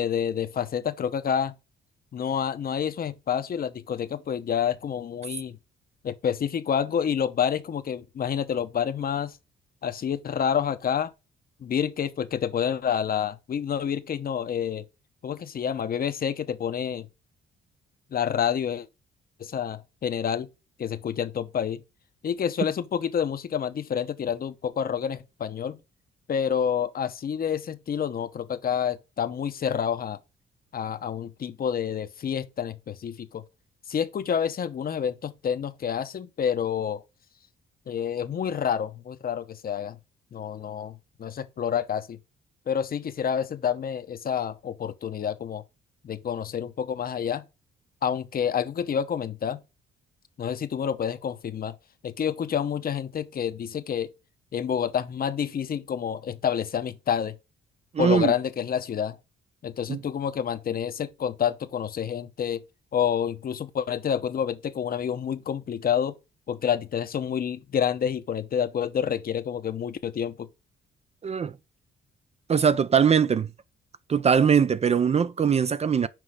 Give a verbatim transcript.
de, de facetas, creo que acá no, ha- no hay esos espacios, las discotecas pues ya es como muy específico algo y los bares como que, imagínate, los bares más así raros acá, Beer Cave, pues que te ponen la, la uy, no, Beer Cave, no, eh, ¿cómo es que se llama? B B C que te pone la radio eh, esa general que se escucha en todo el país y que suele ser un poquito de música más diferente, tirando un poco a rock en español, pero así de ese estilo no, creo que acá están muy cerrados a, a, a un tipo de, de fiesta en específico. Sí escucho a veces algunos eventos technos que hacen, pero eh, es muy raro, muy raro que se haga. No, no, no se explora casi. Pero sí quisiera a veces darme esa oportunidad como de conocer un poco más allá. Aunque algo que te iba a comentar, no sé si tú me lo puedes confirmar, es que yo he escuchado mucha gente que dice que en Bogotá es más difícil como establecer amistades por lo Mm, grande que es la ciudad. Entonces tú como que mantener ese contacto, conocer gente o incluso ponerte de acuerdo para verte con un amigo es muy complicado porque las distancias son muy grandes y ponerte de acuerdo requiere como que mucho tiempo. mm. O sea, totalmente, totalmente, pero uno comienza a caminar.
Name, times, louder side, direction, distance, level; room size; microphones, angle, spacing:
voice 1, 0.0-1.5 2.1-5.6 6.0-9.4 9.8-11.1 11.6-14.8 15.2-17.1 18.1-18.9 19.4-20.5 20.8-21.8 22.2-25.8 26.3-30.2 30.7-33.4 33.9-37.0 37.9-40.0 40.3-42.2 42.7-45.6 46.0-47.5 48.0-49.6 50.4-51.8 52.0-54.1 54.5-57.3 58.0-59.2 59.6-62.6 62.9-66.1 66.5-70.5, left 8 dB, 50° left, 0.8 m, -28 dB
voice 2, 57.9-58.3 59.9-60.0 71.2-71.5 72.5-73.5 74.1-76.1, right 7 dB, 30° right, 0.4 m, -21 dB
6.1 x 4.9 x 4.9 m
cardioid pair, 90°, 20 cm